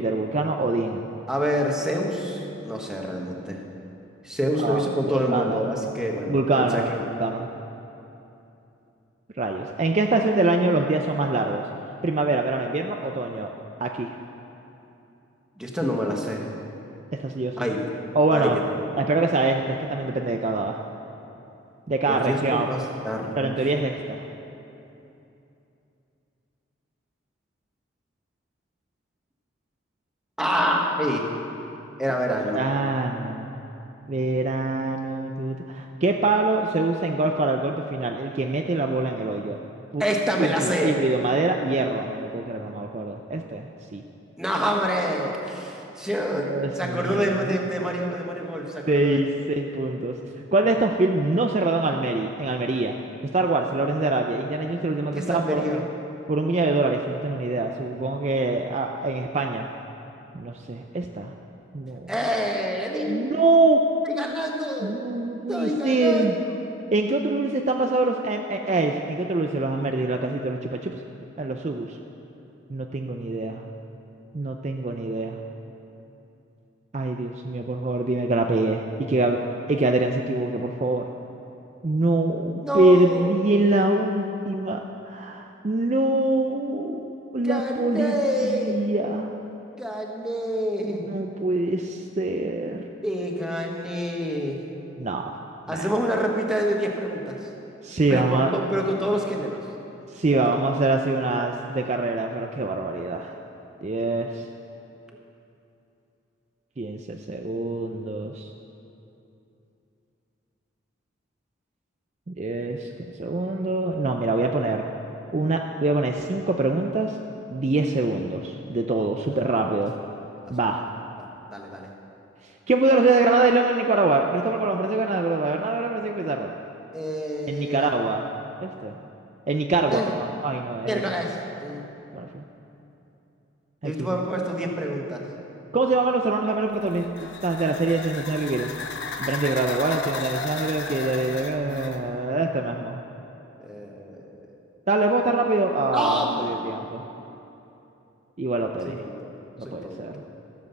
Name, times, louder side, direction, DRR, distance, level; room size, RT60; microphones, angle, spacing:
voice 1, 0.0-1.1 4.6-4.8 5.1-5.6 6.3-6.9 7.2-7.5 9.4-11.6 12.0-13.5 13.8-14.1 17.2-17.6 18.1-18.6 19.0-20.8 21.9-22.7 23.4-24.3 32.3-33.5 34.1-39.6 39.9-40.0 40.4-44.0 46.3-47.6 47.9-48.0 48.9-50.2 50.5-52.9 53.3-55.8 56.3-59.7 60.3-61.3 61.7-62.1 63.1-63.8 64.2-64.4 64.8-66.4 66.9-71.0 71.4-72.0 72.7-73.6 74.3-75.4 76.9-79.4 79.7-81.1 81.8-84.8 85.1-88.2 88.4-89.3 91.1-92.8 95.0-95.2 95.7-95.9 97.8-98.5 100.1-103.3 103.8-104.5 106.8-108.5 112.3-114.9 115.3-117.2 117.5-119.9 120.5-120.8 122.4-126.5 127.5-128.3 128.6-129.0 129.5-131.0 132.1-132.4 133.8-134.1 135.7-138.7 139.2-143.0 144.9-147.0 148.4-149.0 149.6-150.2, right 2 dB, 35° right, 3 dB, 0.4 m, -24 dB
voice 2, 1.3-3.6 4.2-7.0 15.6-16.5 17.6-17.9 18.3-18.9 22.1-23.5 30.4-31.2 32.0-32.6 40.0-40.9 44.4-49.2 55.1-55.8 62.1-63.3 64.0-65.0 65.5-66.3 82.6-83.3 83.8-83.9 87.4-88.8 89.8-91.1 93.0-94.6 95.7-97.4 98.0-99.6 100.3-100.7 121.5-121.9 126.9-127.9 129.9-130.1 130.8-131.8 133.8-135.2 143.6-144.4 145.9-146.8 149.0-149.3 149.6-150.2, equal, 5° right, -1 dB, 1.2 m, -27 dB
sound 1, 136.7-142.0, left 3 dB, 65° left, 0.8 m, -34 dB
15.0 x 7.5 x 6.9 m, 2.9 s
head